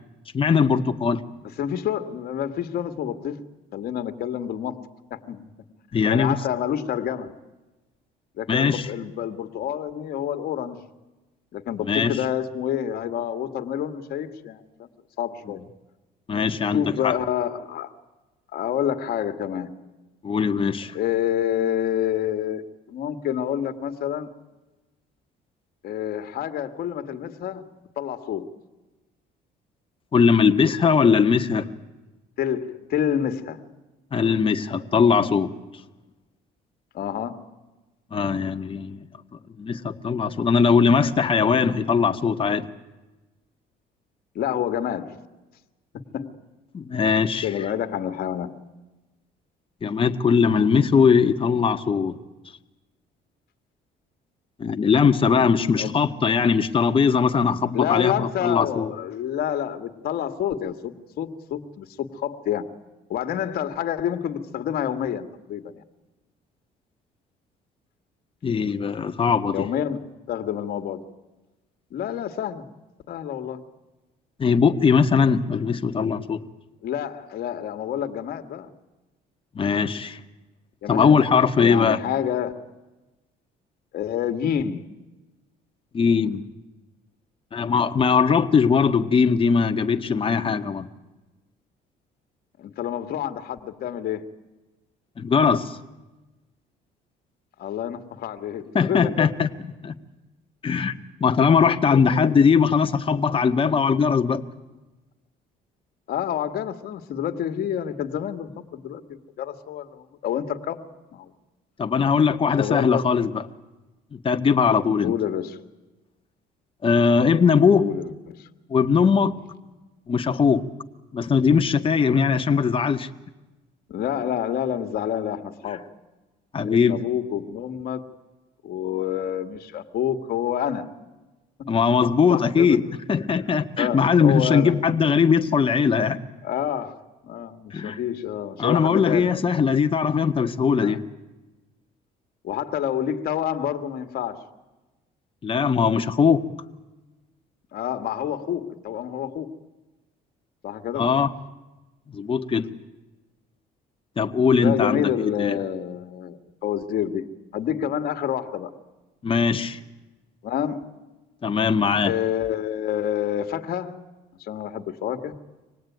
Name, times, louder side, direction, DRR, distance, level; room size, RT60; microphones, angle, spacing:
voice 1, 0.3-1.2 5.9-6.4 8.5-8.9 11.8-12.2 16.3-17.1 20.2-21.0 30.1-31.7 34.1-35.5 38.1-39.1 39.6-42.7 46.7-47.5 49.8-52.2 54.6-58.9 68.4-69.7 74.4-76.4 79.5-80.2 80.9-82.0 85.9-86.4 87.5-90.9 95.2-95.8 98.7-99.5 99.8-100.0 100.6-104.5 111.8-113.4 114.1-115.1 116.8-117.9 118.7-119.4 120.1-120.6 121.1-123.1 126.5-127.0 131.7-136.2 137.7-138.0 138.6-141.0 145.4-146.4 151.0-151.3 152.1-152.7 154.2-155.0 155.4-155.6 159.2-159.8 161.4-162.1, left 6 dB, 30° left, 6 dB, 1.4 m, -20 dB
voice 2, 1.6-3.4 3.7-4.8 5.1-5.4 6.0-7.3 8.4-10.8 11.5-14.9 15.2-15.6 16.7-17.9 18.5-19.8 20.9-24.3 25.8-27.7 28.0-28.5 32.4-33.6 36.9-37.5 44.4-45.2 46.1-46.3 47.4-48.6 55.7-55.9 57.7-62.7 63.1-65.8 69.5-71.1 71.9-72.7 73.1-73.6 76.8-78.7 80.8-81.2 81.6-82.5 83.9-84.9 92.6-94.3 97.6-99.3 101.9-102.4 106.1-110.8 111.1-111.3 112.6-113.1 115.0-115.6 117.8-118.5 123.9-125.9 126.7-128.0 128.6-130.9 131.6-131.7 132.3-132.8 133.8-134.8 136.4-137.0 137.2-139.3 140.8-141.0 142.4-144.4 147.7-149.6 150.6-151.2 154.6-157.3 157.5-158.7 160.4-161.0 162.1-164.0 164.4-165.4, left 10 dB, 65° left, 8 dB, 1.8 m, -28 dB
25.5 x 18.5 x 9.4 m, 1.1 s
cardioid pair, 110°, 17 cm